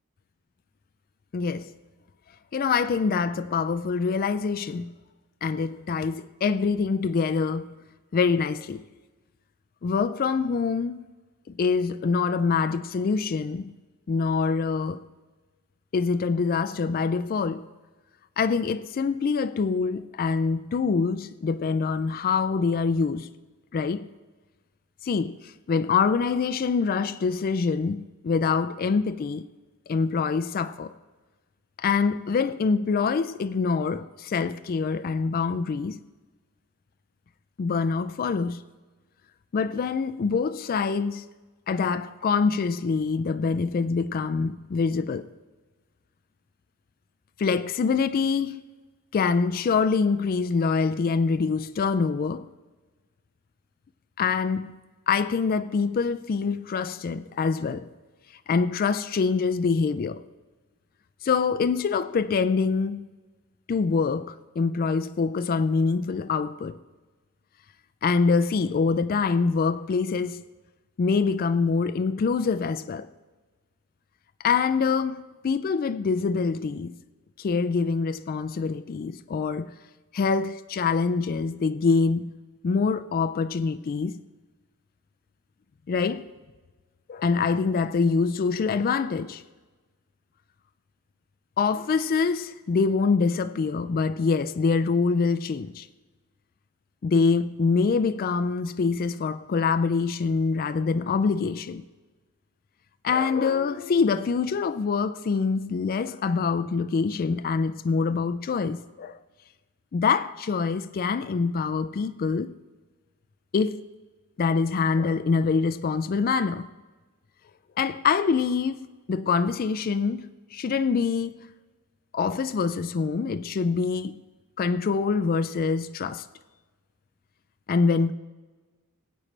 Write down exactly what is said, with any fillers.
Yes. You know, I think that's a powerful realization and it ties everything together very nicely. Work from home is not a magic solution, nor uh, is it a disaster by default. I think it's simply a tool, and tools depend on how they are used, right? See, when organizations rush decision without empathy, employees suffer. And when employees ignore self care and boundaries, burnout follows. But when both sides adapt consciously, the benefits become visible. Flexibility can surely increase loyalty and reduce turnover. And I think that people feel trusted as well. And trust changes behavior. So instead of pretending to work, employees focus on meaningful output. And uh, see, over the time, workplaces may become more inclusive as well. And uh, people with disabilities, caregiving responsibilities, or health challenges, they gain more opportunities, right? And I think that's a huge social advantage. Offices, they won't disappear, but yes, their role will change. They may become spaces for collaboration rather than obligation. And uh, see, the future of work seems less about location and it's more about choice. That choice can empower people if that is handled in a very responsible manner. And I believe the conversation shouldn't be office versus home, it should be control versus trust. And when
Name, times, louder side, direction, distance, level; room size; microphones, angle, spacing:
voice 1, 1.3-1.7 2.5-4.9 5.4-7.7 8.1-8.8 9.8-11.0 11.5-13.7 14.1-15.0 15.9-17.7 18.4-23.3 23.7-24.1 25.0-29.5 29.9-30.9 31.8-36.0 37.6-38.6 39.5-41.3 41.7-45.2 47.4-48.6 49.1-52.5 54.2-54.8 55.1-57.9 58.5-60.2 61.2-63.1 63.7-66.8 68.0-70.4 71.0-73.1 74.4-77.0 77.4-79.7 80.1-82.3 82.6-84.2 85.9-86.3 87.1-89.4 91.6-95.9 97.0-101.8 103.0-109.2 109.9-112.5 113.5-113.9 114.4-116.7 117.8-121.4 122.1-124.2 124.6-126.3 127.7-128.1, left 5 dB, 40° left, 0.3 m, -25 dB
19.0 x 8.6 x 3.2 m
head